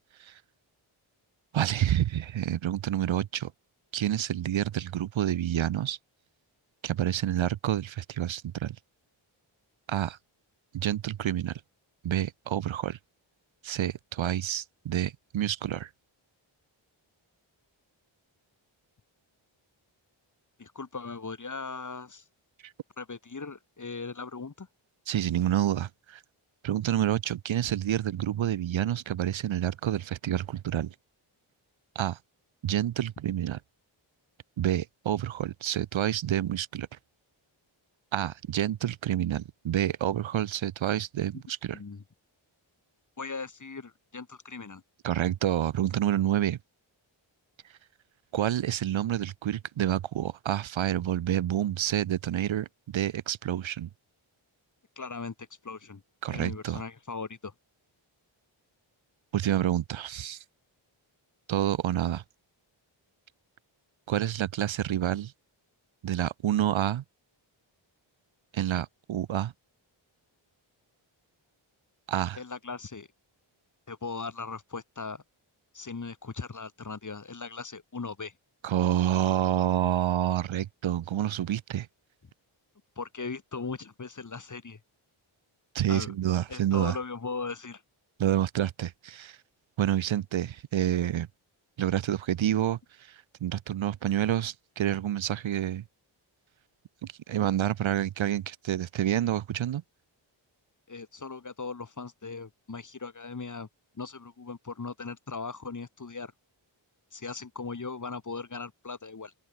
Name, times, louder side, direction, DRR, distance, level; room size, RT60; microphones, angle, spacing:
voice 1, 1.5-3.5 3.9-6.0 6.8-8.8 9.9-10.2 10.7-11.6 12.0-13.0 13.6-15.9 22.6-22.7 25.1-26.2 26.6-30.9 32.0-32.2 32.6-33.6 34.6-36.9 38.1-41.8 45.0-46.6 48.3-53.9 56.2-56.8 59.3-60.4 61.5-62.2 64.1-65.3 66.0-67.0 68.5-69.5 72.1-72.4 78.6-81.9 85.7-87.0 88.2-89.4 89.8-91.3 91.8-95.8 97.0-99.8, right 11 dB, 65° right, 0.6 m, -28 dB
voice 2, 20.6-22.2 23.0-24.7 41.3-41.4 41.7-42.0 43.2-44.8 55.0-55.3 55.6-56.0 56.3-57.5 72.3-73.1 73.9-75.2 75.7-78.3 83.0-84.8 85.9-86.1 86.5-87.8 100.9-103.7 103.9-106.3 107.1-109.3, left 4 dB, 35° left, 1.3 m, -38 dB
open air
cardioid pair, 45°, 50 cm